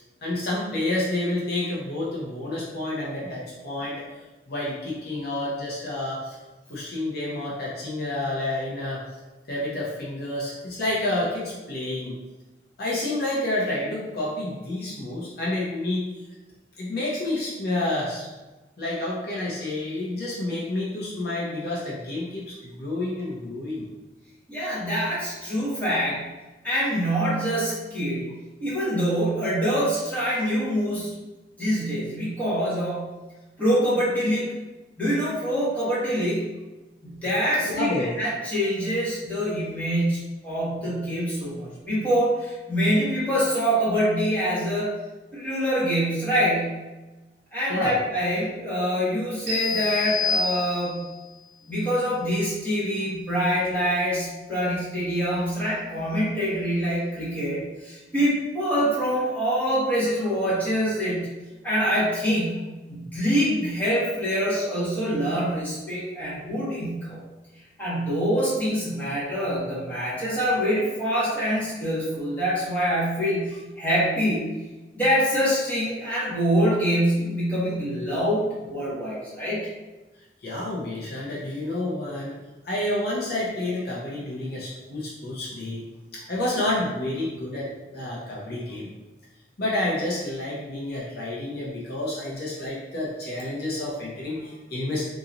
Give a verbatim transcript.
And some players they will take both bonus point and the touch point while kicking or just uh, pushing them or touching uh, like in a there with the fingers. It's like uh, kids playing. I seem like they are trying to copy these moves, and it me it makes me sm- uh, s- like how can I say, it just make me to smile because the game keeps growing and growing. Yeah, that's true fact. And not just kid. Even though adults try new moves these days because of Pro Kabaddi League. Do you know Pro Kabaddi League? That Yeah, league bro. has changes the image of the game so much. Before, many people saw Kabaddi as a ruler games, right? At that Yeah. time, uh, you say that uh, because of this T V, bright lights, running stadiums, and commentary like cricket, people from all places watches it, and I think league help players also learn respect and good income. And those things matter. The matches are very fast and skillful. That's why I feel happy that such thing and gold games is becoming loved worldwide, right? Yeah, Umesh. And uh, do you know one? I once I played kabaddi during a school sports day. I was not very good at uh, kabaddi game, but I just like being a riding a because I just like the challenges of entering enemies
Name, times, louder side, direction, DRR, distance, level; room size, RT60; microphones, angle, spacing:
voice 1, 0.2-4.0 4.5-6.4 6.7-9.0 9.5-12.1 12.8-16.0 16.8-18.3 18.8-23.9 37.6-38.1 47.7-48.0 80.4-82.4 82.6-85.8 86.1-88.9 89.6-95.1, left 1 dB, 55° left, -5 dB, 0.7 m, -29 dB
voice 2, 24.5-26.3 26.6-28.3 28.6-31.1 31.6-33.1 33.6-34.5 35.0-36.5 37.0-44.9 45.3-46.8 47.5-51.1 51.7-61.3 61.6-62.6 62.9-67.2 67.8-74.5 74.9-79.6, equal, 10° left, -10 dB, 1.4 m, -25 dB
sound 1, 49.5-51.2, left 5 dB, 70° right, 0.9 m, -27 dB
3.9 x 2.9 x 2.6 m, 1.1 s
head